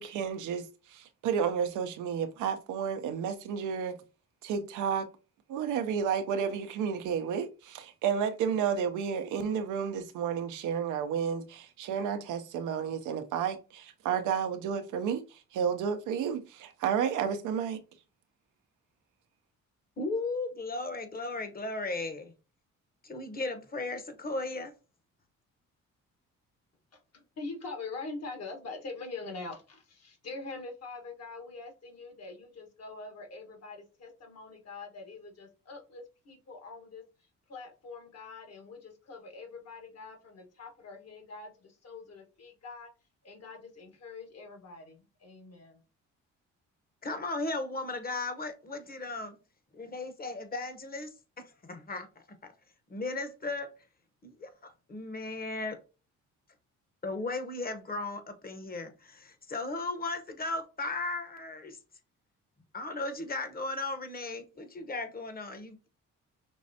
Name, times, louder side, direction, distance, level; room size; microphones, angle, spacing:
voice 1, 0.0-4.0 4.4-5.1 5.5-17.8, right 7 dB, 85° right, 0.6 m, -31 dB
voice 2, 20.0-22.3 23.0-24.7 47.0-49.4 49.7-51.1 51.4-52.1 52.4-52.5 52.9-53.7 54.2-55.8 57.0-61.8 62.7-65.9, left 2 dB, 30° left, 1.0 m, -36 dB
voice 3, 27.1-37.0 37.5-42.9 43.2-45.8, left 3 dB, 55° left, 1.4 m, -44 dB
5.2 x 3.1 x 2.7 m
cardioid pair, 90°, 30 cm